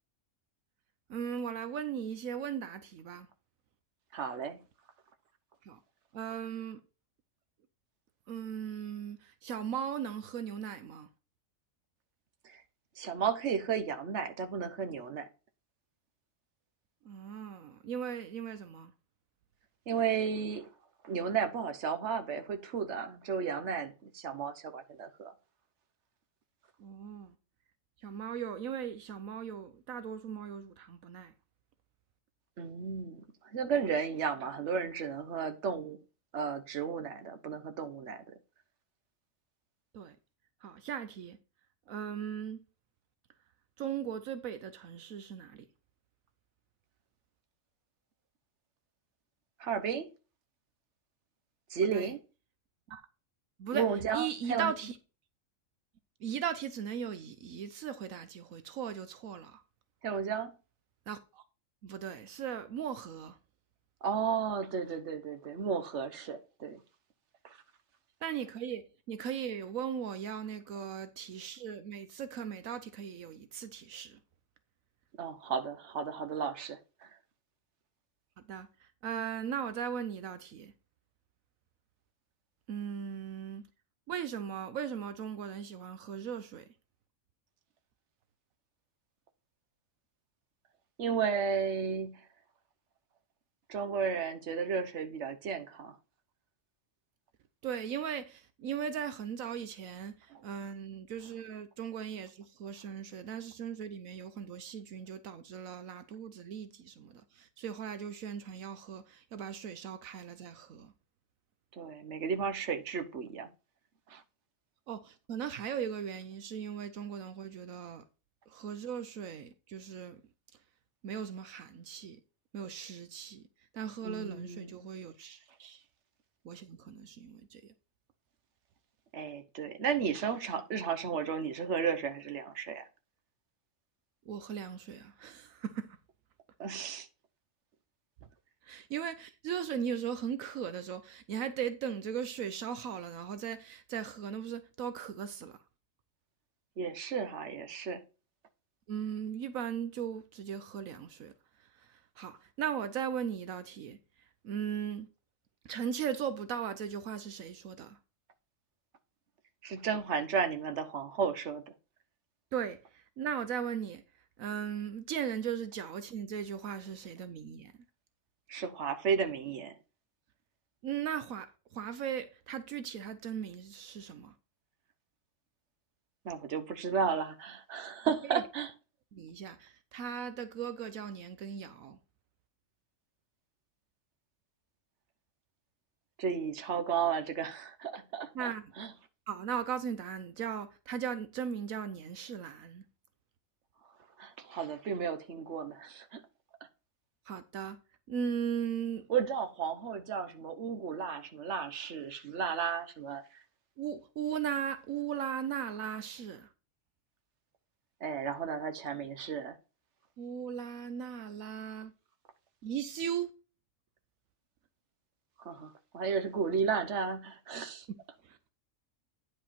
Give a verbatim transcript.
嗯，我来问你一些问答题吧。好嘞。好，嗯嗯，小猫能喝牛奶吗？小猫可以喝羊奶，但不能喝牛奶，嗯，因为因为什么？因为牛奶不好消化呗，会吐的。只有羊奶，小猫、小狗才能喝。哦，小猫有，因为小猫有，大多数猫有乳糖不耐。嗯，就跟人一样嘛，很多人只能喝动物呃植物奶的，不能喝动物奶的。对，好，下一题。嗯，中国最北的城市是哪里？哈尔滨、吉不对，林、不对，一乌龙江、一黑龙江。道题，一道题只能有一一次回答机会，错就错了。黑龙江。然后不对，是漠河。哦，对对对对对，漠河是对。但你可以，你可以问我要那个提示，每次可每道题可以有一次提示。哦，好的好的好的，老师。好的，呃，那我再问你一道题。嗯，为什么为什么中国人喜欢喝热水？因为中国人觉得热水比较健康。对，因为因为在很早以前，嗯，就是中国人也是喝生水，但是生水里面有很多细菌，就导致了拉肚子、痢疾什么的，所以后来就宣传要喝，要把水烧开了再喝。对，每个地方水质不一样。哦，可能还有一个原因是因为中国人会觉得喝热水就是没有什么寒气，没有湿气，但喝了冷水就嗯。会有湿气。我想可能是因为这样。哎，对，那你生常日常生活中你是喝热水还是凉水啊？我喝凉水啊。因为热水你有时候很渴的时候，你还得等这个水烧好了，然后再再喝，那不是都要渴死了？也是哈，也是。嗯，一般就直接喝凉水了。好，那我再问你一道题。嗯，臣妾做不到啊，这句话是谁说的？是《甄嬛传》里面的皇后说的。对，那我再问你。嗯，见人就是矫情，这句话是谁的名言？是华妃的名言。嗯，那华华妃她具体她真名是什么？那我就不知道了。你一下，她的哥哥叫年羹尧。这已超高了，这个。那好，那我告诉你答案，叫她叫真名叫年世兰。好的，并没有听过呢。好的，嗯，我知道皇后叫什么乌古辣，什么辣氏，什么辣拉，什么。乌乌拉乌拉那拉氏。哎，然后呢，她全名是。乌拉那拉宜修。呵呵，我还以为是古力娜扎。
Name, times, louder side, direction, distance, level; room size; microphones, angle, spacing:
voice 1, 1.1-3.3 5.6-5.8 6.1-6.8 8.3-11.1 17.0-18.9 26.8-27.4 28.0-31.3 39.9-40.2 40.6-41.4 41.9-42.6 43.8-45.6 51.8-52.1 52.9-53.0 53.6-53.8 54.1-55.0 56.2-59.6 61.1-61.4 61.8-63.4 68.2-74.2 78.5-80.7 82.7-83.7 84.1-86.6 97.6-110.9 114.9-118.0 118.5-120.2 121.0-122.2 122.5-123.4 123.7-125.8 126.4-127.7 134.3-136.0 138.6-145.6 148.9-151.3 151.8-154.0 154.4-155.1 155.6-158.0 162.5-164.0 164.4-167.7 170.8-174.3 178.3-178.4 179.1-182.0 188.3-188.6 189.3-192.8 197.3-197.8 198.1-199.0 203.8-206.5 210.2-211.9 212.6-213.3 218.2-218.5, right 8 dB, 80° right, 1.1 m, -38 dB
voice 2, 4.1-4.6 12.4-12.6 13.0-15.3 19.9-20.7 21.0-25.3 32.6-36.0 36.3-38.2 49.6-50.1 51.7-52.2 53.7-54.7 60.0-60.5 64.0-66.8 67.4-67.6 75.2-77.2 91.0-92.2 93.7-96.0 100.3-100.4 111.8-113.5 114.1-114.2 124.0-124.8 129.1-132.9 136.6-137.1 146.8-148.0 159.6-161.6 168.5-169.8 176.2-178.7 186.2-188.9 194.2-196.2 199.1-203.4 208.0-209.6 215.4-217.9, right 6 dB, 60° right, 1.2 m, -33 dB
9.7 x 5.0 x 4.2 m
omnidirectional pair, 1.4 m